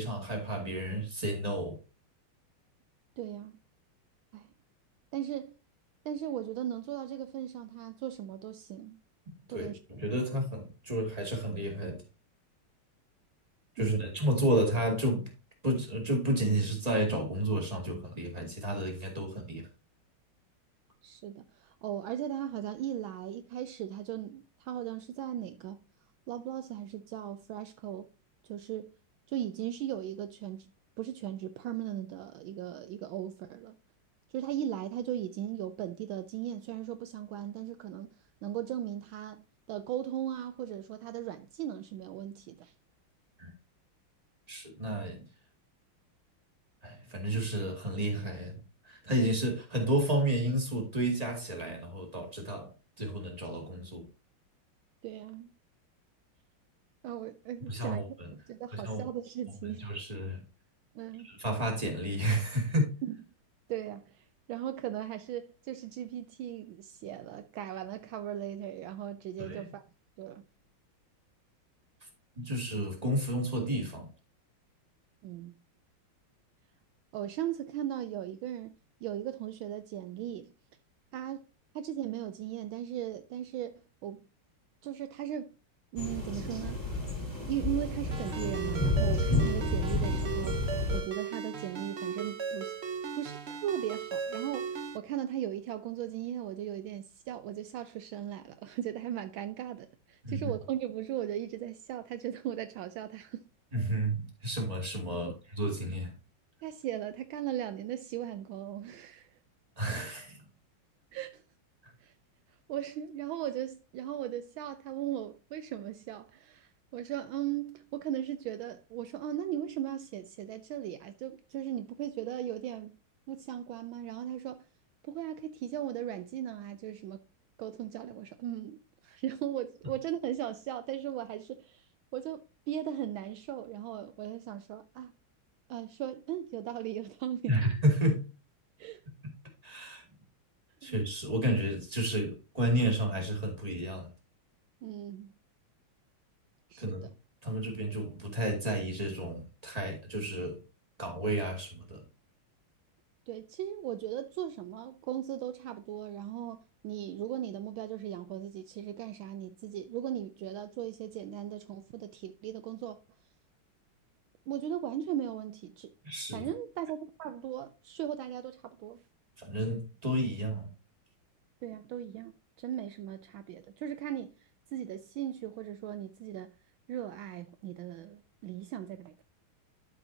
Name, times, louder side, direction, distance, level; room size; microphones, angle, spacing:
voice 1, 0.0-1.8 9.5-12.0 13.8-15.3 15.6-19.7 43.4-43.5 44.5-45.3 46.8-52.7 53.0-54.1 57.7-58.3 58.7-59.1 59.6-60.5 61.2-62.9 69.4-69.7 72.4-74.1 100.2-100.4 103.7-106.1 109.8-110.4 137.5-138.2 139.2-139.3 139.6-140.0 140.8-144.1 146.8-147.1 147.4-150.6 151.0-152.0 166.0-166.5 169.4-170.7, right 1 dB, 20° right, 2.2 m, -31 dB
voice 2, 3.2-3.5 4.3-4.5 5.1-5.5 6.0-9.0 9.5-9.8 10.1-10.2 13.8-14.0 21.0-25.8 26.3-28.1 28.5-28.9 29.3-30.7 31.0-33.8 34.3-38.1 38.4-42.7 55.0-55.5 57.0-58.0 58.3-59.9 60.9-61.3 63.0-63.2 63.7-64.2 64.5-69.8 70.2-70.4 75.2-75.5 77.1-78.7 79.0-80.5 81.1-81.5 81.7-84.2 84.8-85.6 85.9-86.8 87.4-90.7 90.9-92.7 93.2-103.4 105.2-105.3 106.6-109.3 111.1-111.4 112.0-112.1 112.7-123.0 123.3-124.6 125.0-127.2 127.6-128.8 129.0-131.9 132.1-135.1 135.7-137.6 138.8-139.0 140.8-141.0 144.8-145.3 146.7-147.1 153.3-163.0 164.5-165.9 166.3-169.0 171.6-174.3 174.7-176.5 176.9-179.3, right 11 dB, 80° right, 1.4 m, -38 dB
sound 1, 86.0-91.0, left 2 dB, 10° left, 4.3 m, -30 dB
Ringtone, 88.1-95.0, right 6 dB, 60° right, 0.7 m, -38 dB
12.0 x 5.6 x 2.7 m
omnidirectional pair, 2.3 m